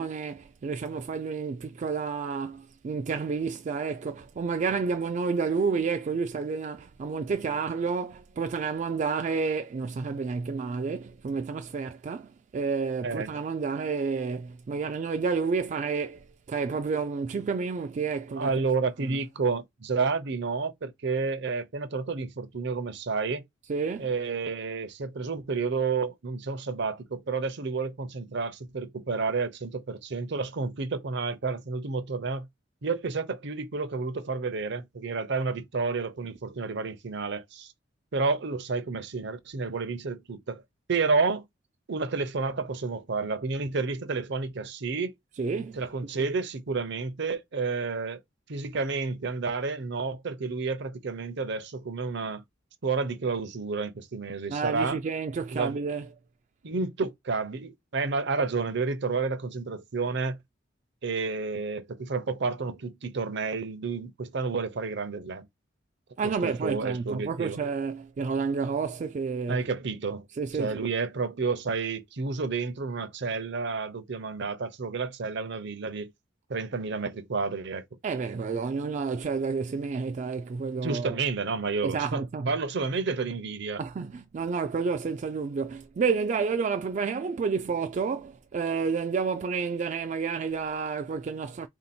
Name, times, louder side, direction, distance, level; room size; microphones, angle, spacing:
voice 1, 0.0-18.5 19.1-19.2 23.7-24.1 45.4-45.8 54.5-56.1 66.2-69.6 70.4-70.8 78.0-81.2 81.8-82.5 83.8-91.7, right 5 dB, 40° right, 0.3 m, -30 dB
voice 2, 18.4-23.4 24.0-32.5 32.8-37.7 38.1-40.6 40.9-41.4 41.9-45.1 45.8-48.2 48.5-52.4 52.8-55.0 55.5-55.8 56.6-60.4 61.0-65.5 66.2-67.6 69.5-70.2 70.5-76.1 76.5-77.9 80.8-83.8, right 4 dB, 65° right, 0.7 m, -30 dB
3.4 x 2.8 x 4.2 m
head